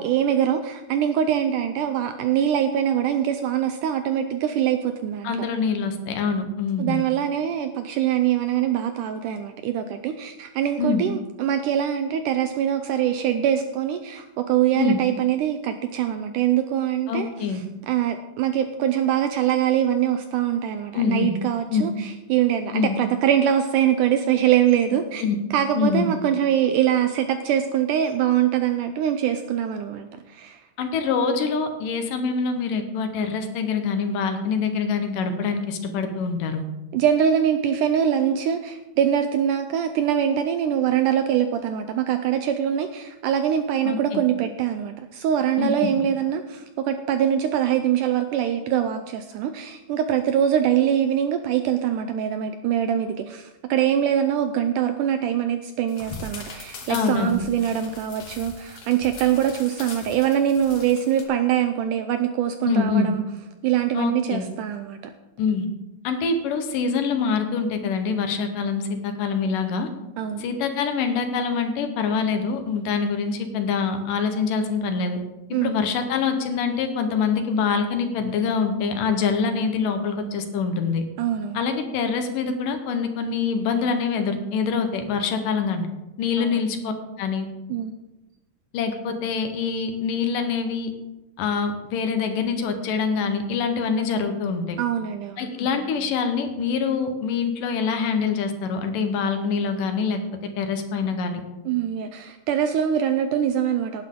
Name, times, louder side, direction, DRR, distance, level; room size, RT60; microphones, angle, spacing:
voice 1, 0.0-5.3 6.8-17.3 17.9-25.2 25.5-30.6 36.9-63.2 63.6-65.0 70.2-70.4 75.5-75.8 81.2-81.6 86.4-86.6 87.7-87.9 94.8-95.5 101.7-104.0, right 10 dB, 80° right, 8 dB, 1.9 m, -23 dB
voice 2, 5.2-7.0 10.8-11.0 14.8-15.0 17.1-17.6 20.9-21.3 21.7-21.9 22.7-23.0 25.2-25.4 25.7-26.1 30.8-36.6 43.8-44.2 45.6-45.9 56.9-57.4 62.6-63.1 63.9-64.4 65.4-65.7 66.0-69.9 70.4-75.2 75.6-81.0 81.5-85.9 86.2-86.9 87.2-87.5 88.7-90.9 91.4-94.8 95.4-100.2 100.6-101.4, left 5 dB, 70° left, 7 dB, 2.6 m, -25 dB
sound 1, 55.9-61.2, left 3 dB, 50° left, 2.1 m, -41 dB
18.0 x 9.5 x 3.8 m, 1.0 s
omnidirectional pair, 4.2 m